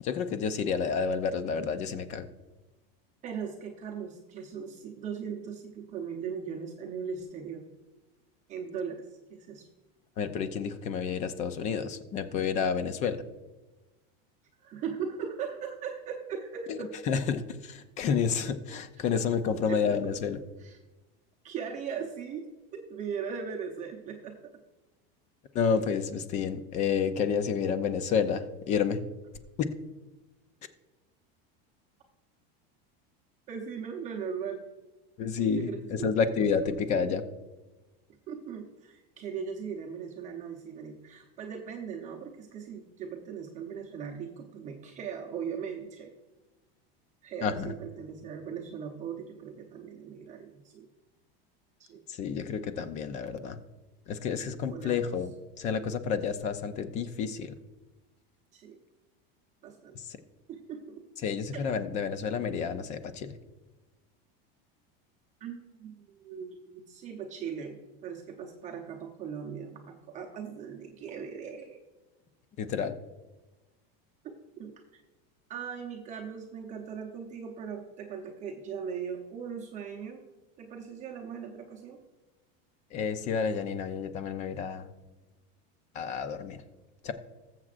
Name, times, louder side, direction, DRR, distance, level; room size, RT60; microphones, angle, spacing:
voice 1, 0.0-2.3 10.2-13.2 16.7-16.8 17.1-20.4 25.5-29.0 35.2-37.2 47.4-47.7 52.1-53.6 54.1-55.3 55.6-57.5 59.9-60.0 61.2-63.4 72.6-72.9 82.9-84.9 85.9-86.6 87.0-87.1, left 6 dB, 25° left, 11 dB, 0.5 m, -30 dB
voice 2, 3.2-7.6 8.5-9.7 14.6-16.9 19.0-19.2 19.5-20.0 20.6-20.8 21.4-24.5 33.5-34.6 35.4-36.3 38.3-46.1 47.2-50.9 51.8-52.0 54.7-55.0 58.5-58.8 59.6-60.0 60.5-61.0 65.4-71.8 74.6-75.0 75.5-80.2 80.6-82.0, right 7 dB, 25° right, 0 dB, 0.8 m, -39 dB
20.0 x 7.4 x 2.5 m, 1.1 s
supercardioid pair, 175°, 30 cm